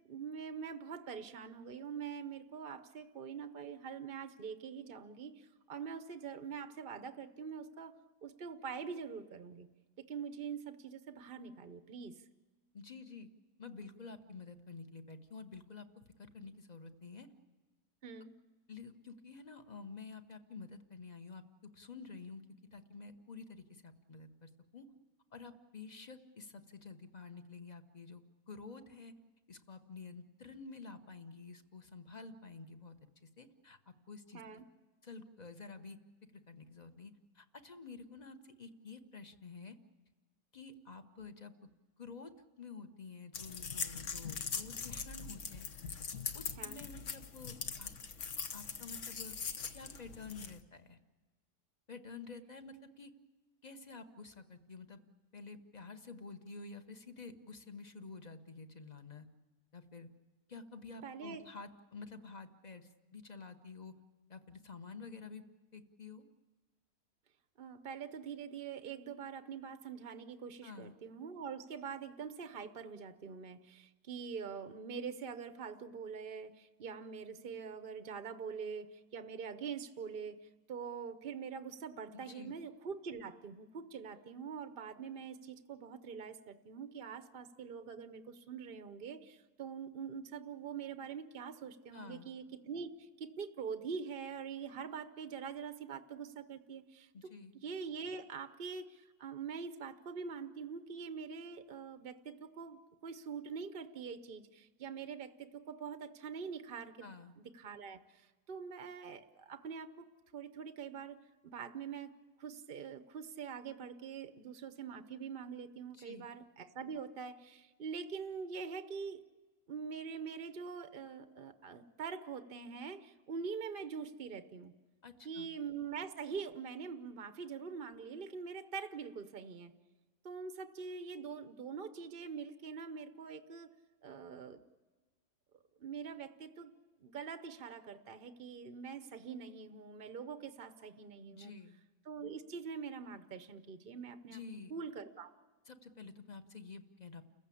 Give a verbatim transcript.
मैं मैं बहुत परेशान हो गई हूँ। मैं मेरे को आपसे कोई ना कोई हल मैं आज लेके ही जाऊँगी और मैं उससे ज़रू मैं आपसे वादा करती हूँ मैं उसका उस पे उपाय भी ज़रूर करूँगी। लेकिन मुझे इन सब चीज़ों से बाहर निकालिए प्लीज़। जी, जी। मैं बिल्कुल आपकी मदद करने के लिए बैठी हूँ और बिल्कुल आपको फ़िक्र करने की ज़रूरत नहीं है। हुँ। अ, लि क्योंकि है ना अ, मैं यहाँ पे आपकी मदद करने आई हूँ, आपकी दुःख सुन रही हूँ क्योंकि ताकि मैं पूरी तरीके से आपकी मदद कर सकूँ और आप बेशक इस सब से जल्दी बाहर निकलेंगी। आपकी ये जो क्रोध है, इसको आप नियंत्रण में ला पाएँगी, इसको सँभाल पाएँगी बहुत अच्छे से। आपको इस चीज़ की हाँ। सल अ, ज़रा भी फ़िक्र करने की ज़रूरत नहीं है। अच्छा मेरे को ना आपसे एक ये प्रश्न है कि आप जब क्रोध में होती हैं, जो जो जो क्रोध के क्षण होते हैं, उस समय हाँ। मतलब आप आपका मतलब क्या पैटर्न रहता है? पैटर्न रहता है मतलब कि कैसे आप गुस्सा करती हो? मतलब पहले प्यार से बोलती हो या फिर सीधे गुस्से में शुरू हो जाती है चिल्लाना? या फिर क्या कभी आप पहले हाथ मतलब हाथ-पैर स भी चलाती हो या फिर सामान वगैरह भी फेंकती हो? अ, पहले तो धीरे-धीरे एक दो बार अपनी बात समझाने की कोशिश हाँ, करती हूँ और उसके बाद एकदम से हाइपर हो जाती हूँ मैं कि अ, मेरे से अगर फालतू बोले या मेरे से अगर ज़्यादा बोले या मेरे अगेंस्ट बोले, तो फिर मेरा गुस्सा बढ़ता ही जी, मैं खूब चिल्लाती हूँ खूब चिल्लाती हूँ और बाद में मैं इस चीज़ को बहुत रियलाइज़ करती हूँ कि आस-पास के लोग अगर मेरे को सुन रहे होंगे, तो उन उन उन सब वो मेरे बारे में क्या सोचते होंगे कि हाँ, ये कितनी कितनी क्रोधी है और ये हर बात पे ज़रा-ज़रा सी बात पे गुस्सा करती है। तो जी, ये ये आपके अ, मैं इस बात को भी मानती हूँ कि ये मेरे अ, व्यक्तित्व को कोई सूट नहीं करती ये चीज़ या मेरे व्यक्तित्व को बहुत अच्छा नहीं निखार के हाँ, दिखा रहा है। तो मैं अपने आप को थोड़ी-थोड़ी कई बार बाद में मैं खुद से खुद से आगे बढ़ के दूसरों से माफ़ी भी माँग लेती हूँ, कई जी, बार ऐसा भी होता है। लेकिन ये है कि मेरे मेरे जो अ अ अ, तर्क होते हैं, उन्हीं में मैं जूझती रहती हूँ। अच्छा, कि मैं सही मैंने माफ़ी ज़रूर माँग ली, लेकिन मेरे तर्क बिल्कुल सही हैं। तो उन सब चीज़ ये दो दोनों चीज़ें मिल के ना मेरे को एक अ, मेरा व्यक्तित्व गलत इशारा करता है कि मैं सही नहीं हूँ, मैं लोगों के साथ सही नहीं हूँ। जी, तो इस चीज़ में मेरा मार्गदर्शन कीजिए, मैं अपने आप को जी। कूल कर पाऊँ। सबसे पहले तो मैं आपसे ये कहना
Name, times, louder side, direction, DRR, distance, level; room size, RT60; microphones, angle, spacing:
voice 1, 0.1-9.7 10.0-12.2 18.0-18.3 34.3-34.6 46.6-46.8 61.0-61.4 67.6-80.4 80.7-97.1 97.6-107.1 107.4-110.1 110.3-111.2 111.4-112.1 112.4-119.2 119.7-124.7 125.2-129.7 130.2-133.7 134.0-134.6 135.8-136.7 137.0-141.5 142.0-144.4 144.7-145.3, right 6 dB, 45° right, 10 dB, 0.8 m, -44 dB
voice 2, 12.7-13.3 13.6-17.3 18.7-22.4 22.7-24.9 25.3-29.2 29.5-32.9 33.2-33.8 34.1-34.4 35.0-36.0 36.3-39.8 40.5-41.5 42.0-42.3 42.6-45.7 46.3-47.9 48.5-49.3 49.7-51.0 51.9-53.1 53.6-55.0 55.3-59.3 59.7-60.1 60.5-63.9 64.3-65.4 65.7-66.3 70.6-70.9 82.1-82.5 91.9-92.2 97.1-97.5 107.0-107.3 115.9-116.3 125.0-125.5 141.3-141.7 144.3-144.7 145.7-147.2, left 4 dB, 30° left, 8 dB, 1.0 m, -50 dB
sound 1, 43.3-50.6, left 6 dB, 50° left, 1.3 m, -42 dB
29.5 x 15.0 x 8.5 m, 1.3 s
omnidirectional pair, 1.7 m